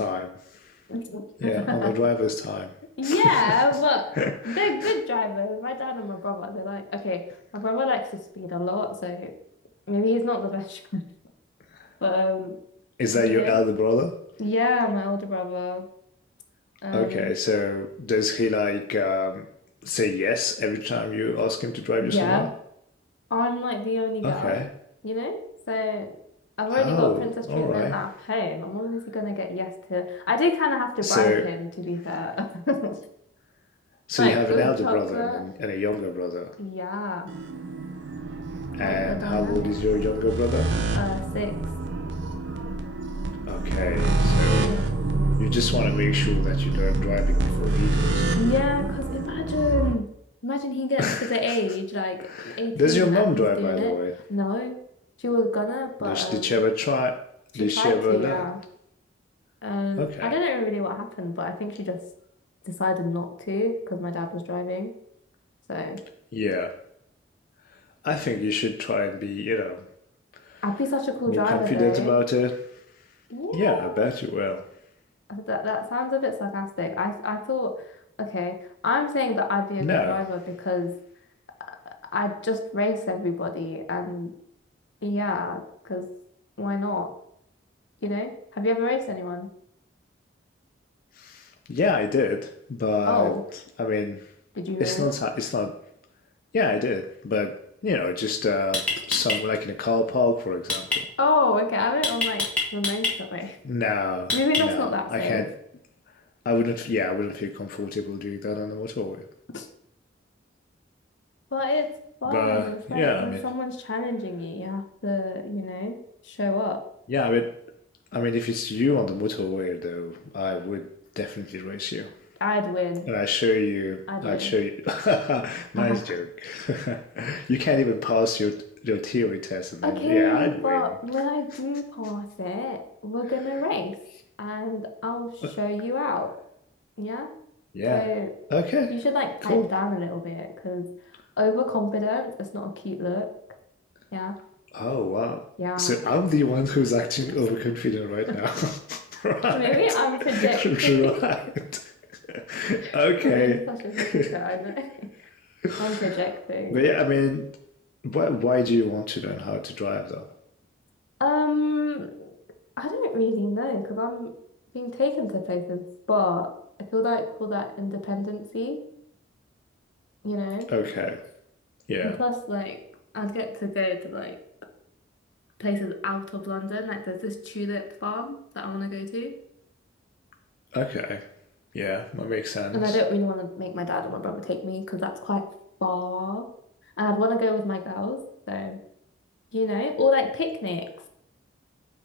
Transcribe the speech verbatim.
time. Yeah, on the driver's time. Yeah, but they're good drivers. My dad and my brother, they're like, okay, my brother likes to speed a lot, so maybe he's not the best driver. But, um, is that your yeah. elder brother? Yeah, my older brother. Um, okay, so does he like um, say yes every time you ask him to drive you yeah. somewhere? I'm like the only girl. Okay. You know? So I've already oh, got Princess treatment right. at home. I'm obviously going to get yes to... I did kind of have to bribe so, him, to be fair. So like, you have an elder chocolate. brother and a younger brother? Yeah. And how old is your younger brother? Uh, six. Okay, so you just want to make sure that you learn driving before he does. Yeah, because imagine... Imagine he gets to the age, like... eighteen. Does your mum drive, by the way? No. She was gonna, but... Did, did she ever try? Did she, she ever to, learn? Yeah. Um, okay. I don't know really what happened, but I think she just decided not to because my dad was driving. So... Yeah. I think you should try and be, you know... I'd be such a cool driver, confident though. about it. Yeah. yeah, I bet you will. That, that sounds a bit sarcastic. I, I thought... Okay, I'm saying that I'd be a good no. driver because I just race everybody and yeah, because why not? You know? Have you ever raced anyone? Yeah, I did, but oh. I mean, did you it's race? not. It's not. Yeah, I did, but you know, just uh, some like in a car park, for example. Oh, okay. I went on like the motorway. No, maybe that's no, not that safe. I can't. I wouldn't, yeah, I wouldn't feel comfortable doing that on the motorway. But it's fun. But, it's like yeah, when I mean, someone's challenging you, you have to, you know, show up. Yeah, but I mean, if it's you on the motorway, though, I would definitely race you. I'd win. And I show you. I'd, I'd show you. Nice joke. You can't even pass your your theory test. And then, okay, yeah, I'd but win. When I do pass it, we're gonna race. And I'll show you out. Yeah? Yeah. So okay. You should like pipe cool. down a little bit because overconfident is not a cute look. Yeah. Oh, wow. Yeah. So I'm the one who's acting overconfident right now. Right. Maybe I'm projecting. Right. Okay. I'm such a picture, I know. I'm projecting. But yeah, I mean, why, why do you want to learn how to drive though? Um... I don't really know because I'm being taken to places, but I feel like for that independency, you know. Okay. Yeah. And plus, like, I'd get to go to like places out of London. Like, there's this tulip farm that I want to go to. Okay. Yeah, that makes sense. And I don't really want to make my dad or my brother take me because that's quite far. And I'd want to go with my girls, so you know, or like picnics.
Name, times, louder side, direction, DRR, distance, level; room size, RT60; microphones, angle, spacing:
voice 1, 0.0-0.7 1.4-2.7 3.0-3.6 4.2-4.9 11.8-11.9 13.0-14.1 16.9-19.5 19.8-22.5 24.2-24.7 26.7-28.0 31.0-31.5 34.1-36.6 38.7-40.8 43.5-44.8 45.4-48.3 51.0-51.6 52.2-54.1 56.0-57.2 57.5-58.5 60.0-60.3 66.3-66.7 68.0-69.9 70.5-70.6 71.3-72.7 73.5-74.6 79.8-80.3 91.2-93.3 93.8-94.3 94.8-95.7 96.5-101.1 103.6-105.5 106.5-109.2 112.3-113.4 117.1-117.5 118.1-120.9 121.2-122.1 123.1-130.9 135.4-135.5 137.7-138.1 138.5-138.9 139.4-139.7 144.7-145.4 145.8-149.8 150.3-151.8 152.3-153.6 153.9-154.3 155.6-156.3 156.7-157.5 158.0-160.3 170.7-171.2 171.9-172.2 180.7-181.2 181.7-183.0, left 4 dB, 50° left, 5 dB, 0.4 m, -26 dB
voice 2, 0.9-2.0 3.0-4.1 4.4-7.2 7.5-9.3 9.9-11.0 12.0-12.6 13.1-13.6 14.4-15.9 16.8-17.3 22.0-22.5 23.3-24.6 25.0-25.4 25.7-26.1 26.6-33.0 34.2-35.4 36.6-37.3 38.8-39.7 40.9-41.6 44.3-44.9 48.4-50.1 50.4-52.2 52.4-53.9 54.3-54.8 55.2-56.6 57.6-58.6 59.6-62.0 62.7-64.9 65.7-66.0 70.6-72.1 73.3-74.0 75.3-77.7 78.2-78.6 78.8-80.9 82.1-84.3 85.0-86.1 86.6-87.1 88.0-89.5 93.1-93.4 94.5-95.1 99.1-99.2 101.2-103.6 104.3-105.4 109.5-109.7 111.5-111.9 112.2-116.0 116.3-116.8 122.4-123.1 124.1-124.5 125.8-126.0 129.8-133.9 134.4-136.3 137.0-137.3 137.9-138.3 138.9-140.8 141.4-143.3 144.1-144.4 145.6-146.0 148.3-148.4 149.5-151.1 152.8-152.9 153.2-154.9 155.8-156.8 161.2-162.3 162.8-164.3 164.7-166.5 166.9-168.8 170.2-170.7 172.0-172.8 173.1-174.4 175.6-179.3 182.7-185.5 185.8-186.5 187.0-188.2 188.5-188.8 189.5-190.9, left 3 dB, 90° left, 6 dB, 0.9 m, -27 dB
sound 1, 37.3-49.9, right 2 dB, 70° right, 0.6 m, -26 dB
sound 2, 98.1-98.3 98.7-99.4 100.7-101.0 102.0-103.1 104.3-104.9, left 3 dB, 5° left, 1.2 m, -25 dB
5.2 x 4.9 x 4.3 m, 0.73 s
head